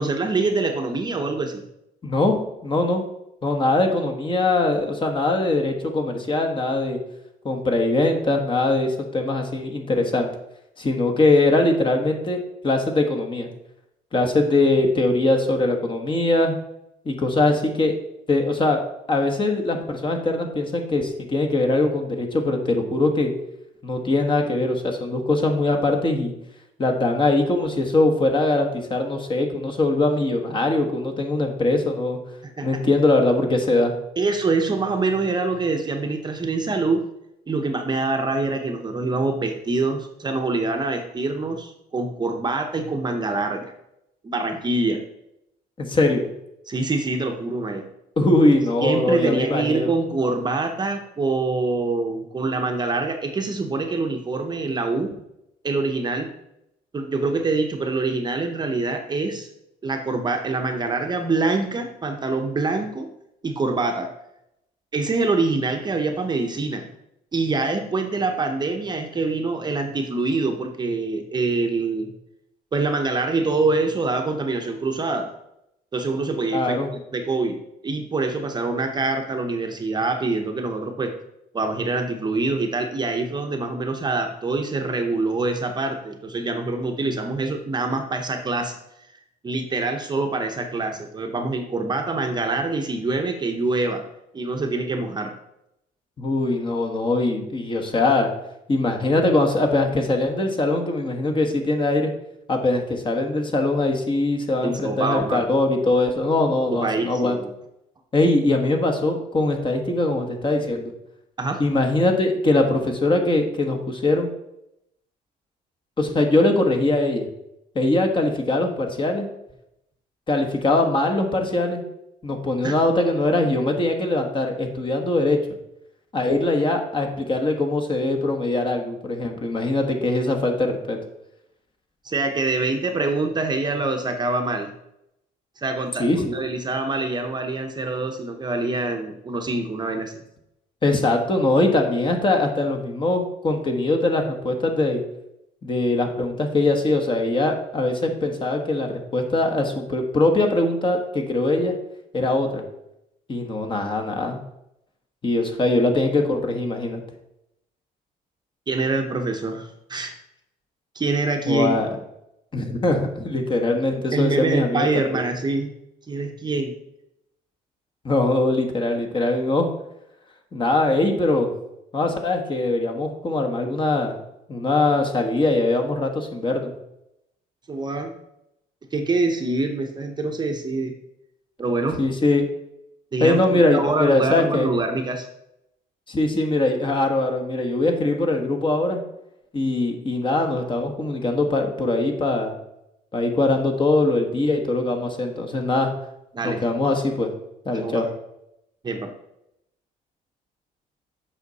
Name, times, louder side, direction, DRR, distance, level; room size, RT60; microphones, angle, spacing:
voice 1, 0.0-1.6 32.6-32.8 34.2-37.0 37.5-43.7 44.2-45.0 46.7-47.8 48.8-55.1 55.6-56.3 56.9-59.5 59.8-63.1 63.4-64.1 64.9-66.9 67.3-72.1 72.7-75.3 75.9-76.8 77.1-77.6 77.8-81.1 81.5-88.8 89.4-94.0 94.3-95.3 104.6-105.5 106.7-107.5 111.4-111.6 122.6-122.7 132.0-134.7 135.6-140.1 158.7-160.1 160.9-161.8 164.1-165.7 166.1-166.7 177.7-178.1 178.9-180.9 181.6-182.0 183.1-185.3 196.3-196.6 197.8-198.1 198.8-199.1, right 3 dB, 25° right, 5 dB, 0.8 m, -25 dB
voice 2, 2.0-3.0 3.4-7.0 7.4-10.3 10.8-12.4 12.6-13.5 14.1-16.5 17.0-17.9 18.3-18.8 19.1-23.3 23.8-26.3 26.8-32.2 32.6-33.9 45.8-46.3 48.2-49.9 76.5-76.9 96.2-98.3 98.7-102.1 102.5-107.4 108.1-110.9 111.6-114.3 116.0-117.3 117.7-119.3 120.3-121.8 122.2-125.4 126.1-131.0 136.0-136.4 140.8-145.0 145.6-151.7 152.1-152.6 153.3-154.4 155.2-157.0 161.4-161.9 162.5-164.9 165.1-165.2 168.0-169.7 170.5-171.5 171.9-174.2 174.5-176.7 182.0-182.5 183.2-184.7 186.1-189.0 189.5-192.6 193.1-195.9 196.4-197.3 197.6-198.1, left 2 dB, 30° left, 3 dB, 1.4 m, -22 dB
8.0 x 5.7 x 4.1 m, 0.82 s
cardioid pair, 110°, 17 cm